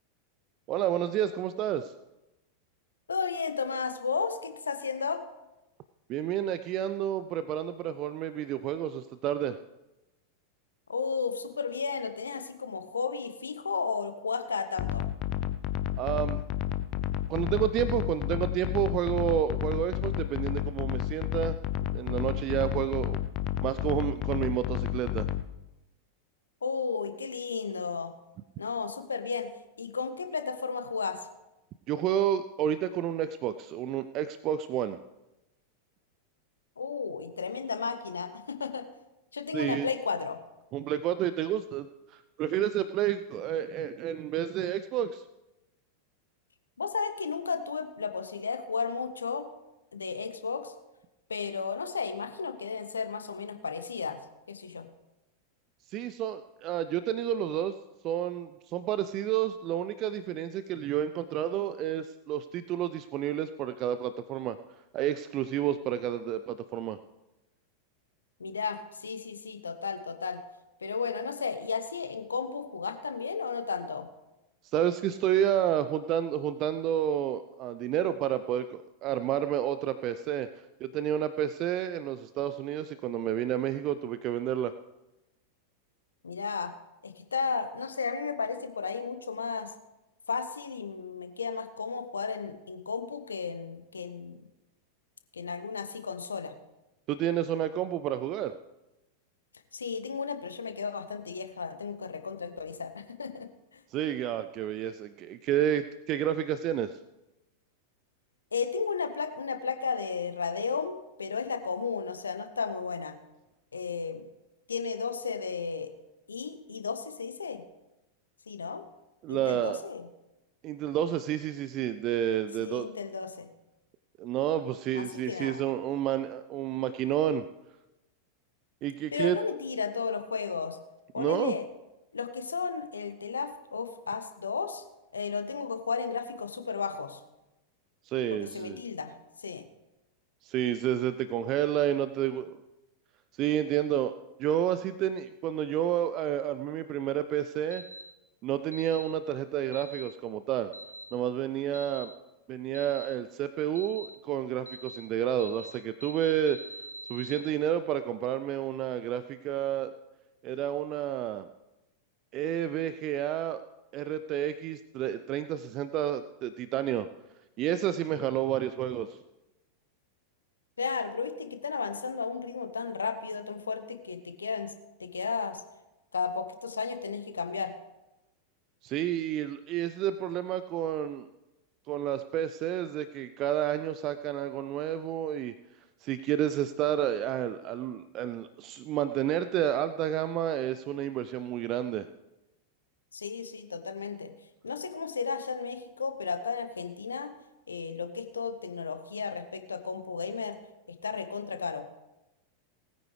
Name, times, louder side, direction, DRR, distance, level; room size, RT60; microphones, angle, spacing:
voice 1, 0.7-1.9 6.1-9.6 16.0-16.4 17.3-21.6 21.9-23.2 23.6-25.3 31.9-35.0 39.5-39.9 40.7-45.2 55.9-57.7 58.0-64.6 64.9-67.0 74.7-84.7 97.1-98.5 103.9-107.0 119.2-119.8 120.6-122.9 124.2-127.5 128.8-129.4 131.2-131.5 138.1-138.8 140.4-142.6 143.4-144.1 144.4-147.8 148.4-150.7 151.1-152.1 152.5-156.6 157.1-159.9 160.4-161.5 162.3-163.6 163.9-167.1 167.6-169.2 178.8-181.3 181.9-185.5 186.0-192.1, right 11 dB, 35° right, 13 dB, 0.4 m, -30 dB
voice 2, 3.1-5.2 10.9-15.0 26.6-28.1 28.6-29.5 29.8-31.3 36.8-38.9 39.3-40.4 46.8-49.5 49.9-50.7 51.3-54.2 54.5-54.9 68.4-70.4 70.8-74.1 86.2-86.7 87.0-89.7 90.3-94.4 95.3-96.5 99.7-103.8 108.5-113.2 113.7-114.2 114.7-115.9 116.3-117.6 118.5-118.8 119.3-120.1 122.6-123.5 124.9-125.6 129.1-130.8 131.1-131.6 132.1-134.8 135.1-137.2 138.4-139.7 170.8-174.7 175.0-175.6 176.1-177.7 193.1-194.3 194.6-197.3 197.7-200.6 201.0-201.8, left 5 dB, 75° left, 9 dB, 1.0 m, -33 dB
sound 1, 14.8-25.4, left 12 dB, 40° left, 0.7 m, -31 dB
sound 2, 147.7-148.0 148.7-149.0 149.7-150.0 150.7-151.0 151.7-152.0 152.7-153.1 153.7-154.1 154.7-155.0 155.4-155.7 156.0-157.4, right 1 dB, 85° right, 1.5 m, -43 dB
19.5 x 9.4 x 3.3 m, 0.98 s
figure-of-eight pair, 90°, 0 cm